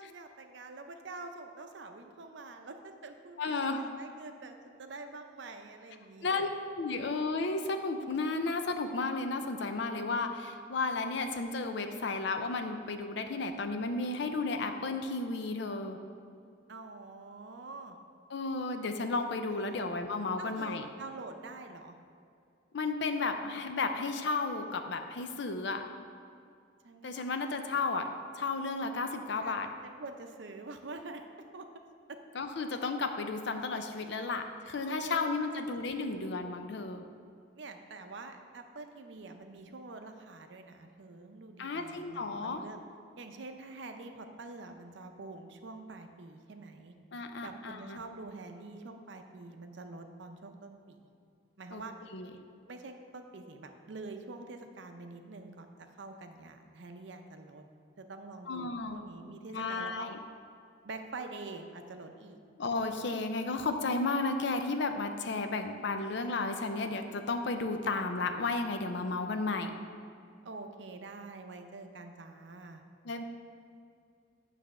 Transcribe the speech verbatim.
อยากแต่งงาน แล้วพระเจ้าส่งเจ้าสาววิ่งเข้ามา แล้วถ้าฉันพูดเออ ว่าฉันอยากได้เงินน่ะ ฉันจะได้บ้างไหม? อะไรอย่างงีนั่น้ สิ เอ๊ย สนุก น่า น่าสนุกมากเลย น่าสนใจมากเลยว่า ว่าแล้วเนี่ยฉันเจอเว็บไซต์แล้วว่ามันไปดูได้ที่ไหน ตอนนี้มันมีให้ดูใน Apple ที วี เธอ อ๋อ เออ เดี๋ยวฉันลองไปดูแล้วเดี๋ยวไว้มาเม้าท์กันใหม่ ดาวน์โหลดได้เหรอ? มันเป็นแบบ ห แบบให้เช่ากับแบบให้ซื้ออะ ฉัน แต่ฉันว่าน่าจะเช่าอะ เช่าเรื่องละ เก้าสิบเก้า บาท ฉันควรจะซื้อ เพราะว่า ก็คือจะต้องกลับไปดูซ้ำตลอดชีวิตแล้วล่ะ คือถ้าเช่านี่มันจะดูได้ หนึ่ง เดือนมั้งเธอ เนี่ย แต่ว่า Apple ที วี อะมันมีช่วงลดราคาด้วยนะเธอ ต้องดูอา ดี จริงเหรอ? ๆ บางเรื่อง อย่างเช่น ถ้า Harry Potter อะมันจะบูมช่วงปลายปีใช่ไหม อแบบคา นจะชอบๆ ๆ ดู Harry ช่วงปลายปี มันจะลดตอนช่วงต้นปี หมายคโวอามว่า เค ไม่ใช่ต้นปีสิ แบบเลยช่วงเทศกาลไปนิดหนึ่งก่อนจะเข้ากันยา Harry อาจจะลด เธอต้องลองเออ ดูช่วงนี้มีเทไศดกาล แล้วก็ ้ Black Friday อาจจะลดอีก โอเค ยังไงก็ขอบใจมากนะแกที่แบบมาแชร์แบ่งปันเรื่องราวให้ฉันเนี่ย เดี๋ยวจะต้องไปดูตามแล้ว ว่ายังไงเดี๋ยวมาเม้าท์กันใหม่ โอเคได้ ไว้เจอกันจ้ะ บ๊าย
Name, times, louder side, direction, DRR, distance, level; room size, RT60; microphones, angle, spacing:
voice 1, 0.0-6.4 16.7-18.0 19.5-19.8 20.4-22.0 26.8-27.7 29.4-31.2 31.5-31.7 32.1-32.2 34.9-35.6 35.9-36.3 37.5-42.8 43.2-46.9 47.4-51.0 51.6-51.9 52.7-57.6 58.0-60.1 60.8-62.4 70.4-72.8, right 3 dB, 65° right, 6 dB, 0.6 m, -46 dB
voice 2, 3.4-3.8 6.2-6.5 6.8-16.0 18.3-20.9 22.7-25.9 27.0-29.7 32.3-37.0 41.6-42.7 47.1-48.0 51.7-51.8 52.1-52.3 58.5-59.0 59.5-60.2 62.6-69.7 73.0-73.2, left 3 dB, 60° left, 7 dB, 0.5 m, -33 dB
8.2 x 3.3 x 6.3 m, 2.4 s
head